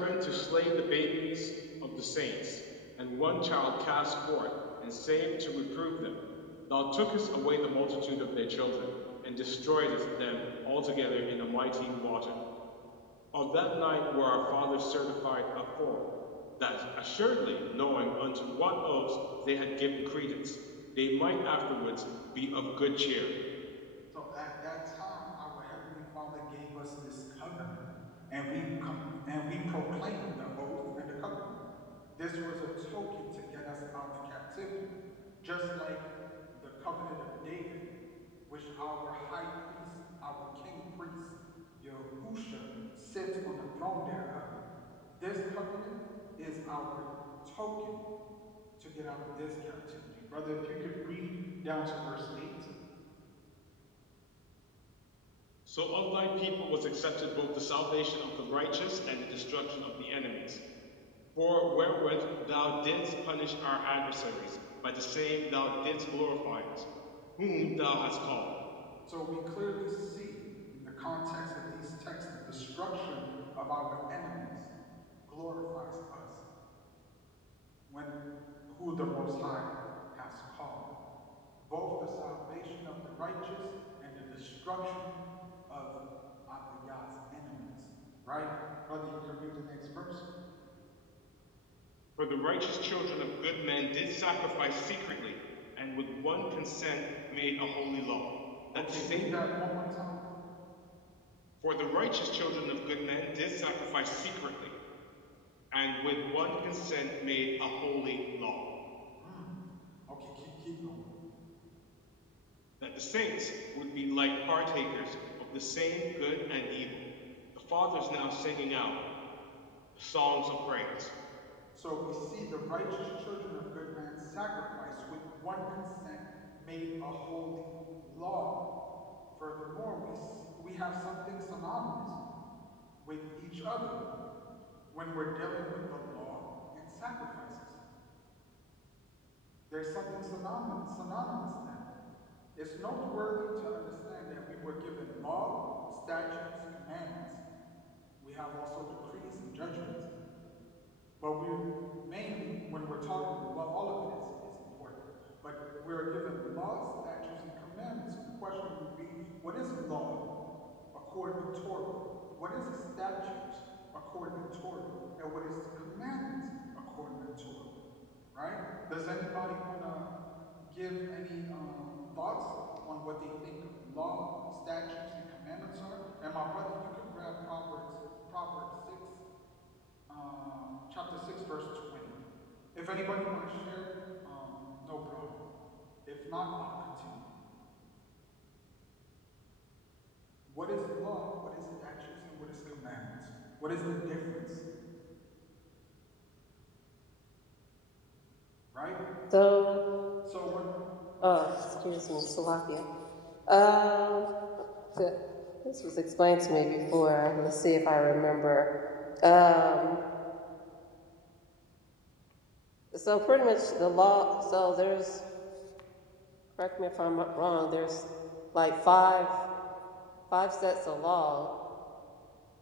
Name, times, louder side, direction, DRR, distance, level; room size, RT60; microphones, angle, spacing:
voice 1, 0.0-1.5 1.8-2.6 3.0-4.5 4.8-6.2 6.7-8.9 9.2-12.4 13.3-16.0 16.6-19.2 19.4-20.6 21.0-22.0 22.3-23.3 55.7-60.6 61.4-64.6 64.8-66.8 67.4-68.5 92.2-95.4 95.8-98.3 98.7-99.3 101.6-104.7 105.7-108.6 112.8-117.0 117.7-118.9 120.0-121.1, left 3 dB, 60° left, 4 dB, 1.2 m, -33 dB
voice 2, 24.1-27.9 28.2-31.5 32.2-34.9 35.4-36.0 36.5-37.8 38.5-39.9 40.2-41.2 41.8-42.7 43.0-44.5 45.1-45.9 46.4-47.0 47.5-48.0 48.8-51.4 51.6-52.5 69.1-70.4 70.7-73.3 73.6-74.7 75.3-76.4 77.9-78.1 78.7-79.7 80.1-80.8 81.6-83.7 84.0-85.1 85.7-85.9 86.5-87.9 88.2-88.5 88.9-90.2 98.7-100.4 109.2-109.5 110.1-111.2 121.8-126.2 126.6-127.7 128.0-128.5 129.4-132.2 133.0-134.0 134.9-136.4 136.7-137.5 139.7-141.8 142.6-145.5 146.1-147.2 148.2-149.9 151.2-151.6 152.0-154.9 155.4-159.1 159.4-160.2 160.9-162.0 162.4-163.6 163.9-166.4 166.7-167.7 168.3-168.6 168.9-170.1 170.6-172.5 172.8-173.5 173.8-174.2 174.7-177.8 178.3-179.0 180.1-182.1 182.8-183.9 184.2-185.3 186.1-187.2 190.5-193.3 193.6-194.6 198.7-199.0 200.3-200.7 201.2-201.6, equal, ahead, -7 dB, 3.5 m, -41 dB
voice 3, 199.3-199.8 201.2-201.5 201.8-202.8 203.5-204.3 205.0-205.1 205.6-208.7 209.2-210.0 212.9-214.3 214.5-215.2 216.6-218.0 218.5-219.3 220.3-221.5, left 2 dB, 20° left, 7 dB, 0.6 m, -26 dB
18.0 x 7.9 x 6.2 m, 2.6 s
head